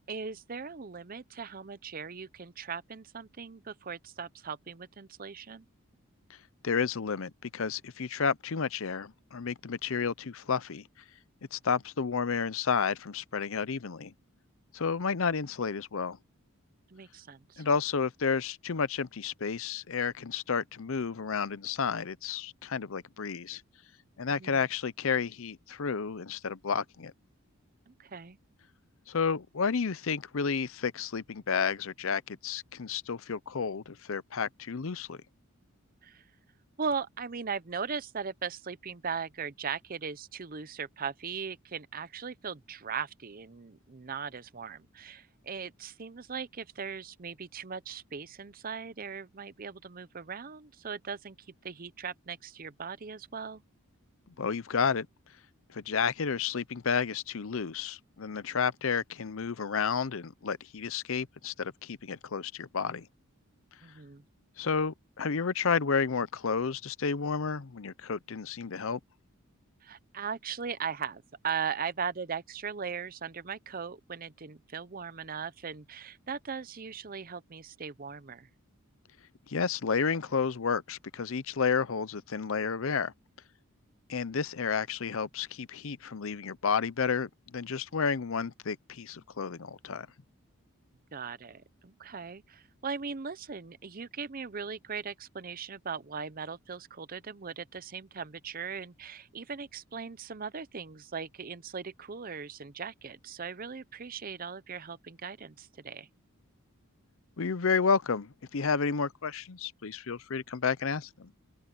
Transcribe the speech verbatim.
Is there a limit to how much air you can trap in something before it stops helping with insulation? There is a limit because if you trap too much air or make the material too fluffy, it stops the warm air inside from spreading out evenly, so it might not insulate as well. It makes sense. And also, if there's too much empty space, air can start to move around inside. It's kind of like a breeze, and that could Mm, actually carry heat through instead of blocking it. okay. So, why do you think really thick sleeping bags or jackets can still feel cold if they're packed too loosely? Well, I mean, I've noticed that if a sleeping bag or jacket is too loose or puffy, it can actually feel drafty and not as warm. It seems like if there's maybe too much space inside, air might be able to move around so it doesn't keep the heat trapped next to your body as well. Well, you've got it. If a jacket or sleeping bag is too loose, then the trapped air can move around and let heat escape instead of keeping it close to your body. Hmm. So, have you ever tried wearing more clothes to stay warmer when your coat didn't seem to help? Actually, I have. Uh, I've added extra layers under my coat when it didn't feel warm enough, and that does usually help me stay warmer. Yes, layering clothes works because each layer holds a thin layer of air. And this air actually helps keep heat from leaving your body better than just wearing one thick piece of clothing all the time. Got it. Okay. Well, I mean, listen, you gave me a really great explanation about why metal feels colder than wood at the same temperature, and even explained some other things like insulated coolers and jackets. So I really appreciate all of your help and guidance today. Well, you're very welcome. If you have any more questions, please feel free to come back and ask them.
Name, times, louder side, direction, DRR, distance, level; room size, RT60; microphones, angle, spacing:
voice 1, 0.1-5.6 16.9-17.6 24.4-24.6 27.9-28.4 36.0-36.2 36.8-51.4 51.6-53.6 63.8-64.2 69.8-78.5 91.1-106.1, right 6 dB, 40° right, 0.7 m, -39 dB
voice 2, 6.6-10.8 11.5-14.1 14.7-16.2 17.6-23.6 24.2-27.1 29.1-35.2 54.4-55.1 55.7-63.1 64.6-69.0 79.5-83.1 84.1-90.1 107.4-111.3, left 5 dB, 60° left, 0.6 m, -31 dB
open air
head